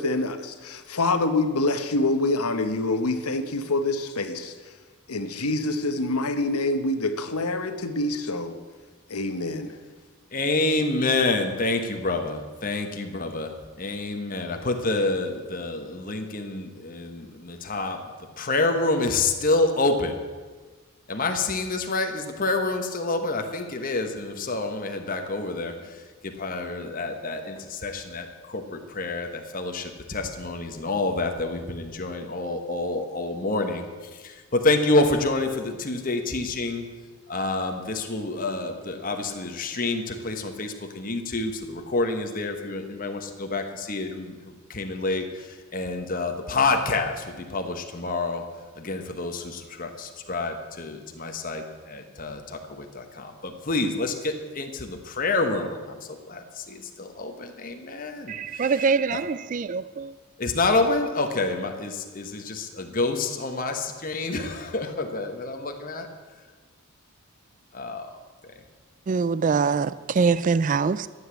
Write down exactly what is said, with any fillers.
in us. Father, we bless you and we honor you and we thank you for this space. In Jesus' mighty name, we declare it to be so. Amen. Amen. Thank you, brother. Thank you, brother. Amen. I put the, the link in, in the top. The prayer room is still open. Am I seeing this right? Is the prayer room still open? I think it is. And if so, I'm going to head back over there, get part of that, that intercession, that corporate prayer, that fellowship, the testimonies, and all of that that we've been enjoying all, all, all morning. But thank you all for joining for the Tuesday teaching. Um, this will, uh, the, obviously the stream took place on Facebook and YouTube, so the recording is there if anybody wants to go back and see it who, who came in late. And uh, the podcast will be published tomorrow, again, for those who subscribe, subscribe to, to my site at uh, tucker witt dot com. But please, let's get into the prayer room. I'm so glad to see it's still open. Amen. Brother David, I don't see it open. It's not open? Okay. My, is, is it just a ghost on my screen that, that I'm looking at? Oh, dang. To the K F N house.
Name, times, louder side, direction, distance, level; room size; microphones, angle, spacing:
voice 1, 0.0-4.5 5.1-8.5 9.1-9.8, left 2 dB, 85° left, 1.1 m, -26 dB
voice 2, 10.3-20.2 21.1-36.9 37.3-48.5 48.8-59.2 60.4-66.1 67.7-68.1, left 2 dB, 40° left, 1.1 m, -28 dB
voice 3, 58.3-60.1 69.1-71.1, right 5 dB, 35° right, 0.3 m, -24 dB
12.5 x 8.2 x 8.2 m
head